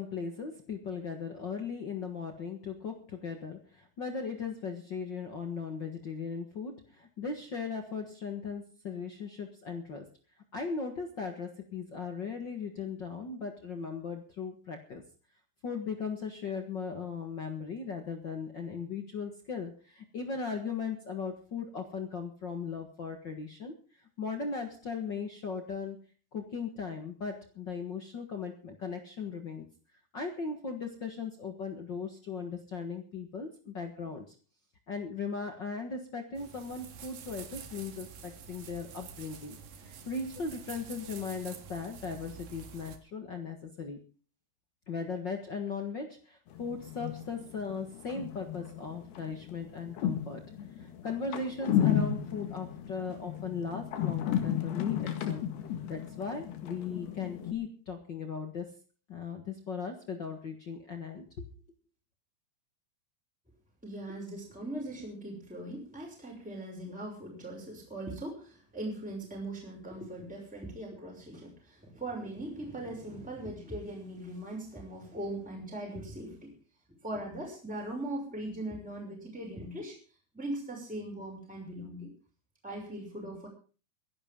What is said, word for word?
places, people gather early in the morning to cook together, whether it is vegetarian or non-vegetarian food. This shared effort strengthens relationships and trust. I notice that recipes are rarely written down but remembered through practice. Food becomes a shared me- uh, memory rather than an individual skill. Even arguments about food often come from love for tradition. Modern lifestyle may shorten cooking time, but the emotional commitment, connection remains. I think food discussions open doors to understanding people's backgrounds. And, rema- and respecting someone's food choices means respecting their upbringing. Regional differences remind us that diversity is natural and necessary. Whether veg and non-veg, food serves the s- uh, same purpose of nourishment and comfort. Conversations around food after often last longer than the meal itself. That's why we can keep talking about this uh, this for us without reaching an end. Yeah, as this conversation keep flowing, I start realizing how food choices also influence emotional comfort differently across region. For many people, a simple vegetarian meal reminds them of home and childhood safety. For others, the aroma of regional non-vegetarian dish brings the same warmth and belonging. I feel food often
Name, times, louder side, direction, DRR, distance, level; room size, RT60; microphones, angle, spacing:
voice 1, 0.0-10.0 10.5-15.0 15.6-23.7 24.2-26.0 26.3-29.7 30.1-34.3 34.9-39.6 39.8-44.0 44.9-50.4 50.8-55.4 55.9-58.7 59.1-61.2, left 5 dB, 55° left, 4 dB, 1.2 m, -38 dB
sound 1, 36.3-43.0, right 7 dB, 65° right, 3.3 m, -48 dB
sound 2, 46.5-57.5, left 10 dB, 90° left, 4.0 m, -34 dB
voice 2, 63.8-76.5 77.0-80.0 80.3-82.1 82.6-83.5, right 1 dB, ahead, -1 dB, 5.8 m, -40 dB
23.5 x 11.5 x 3.8 m, 0.38 s
omnidirectional pair, 4.6 m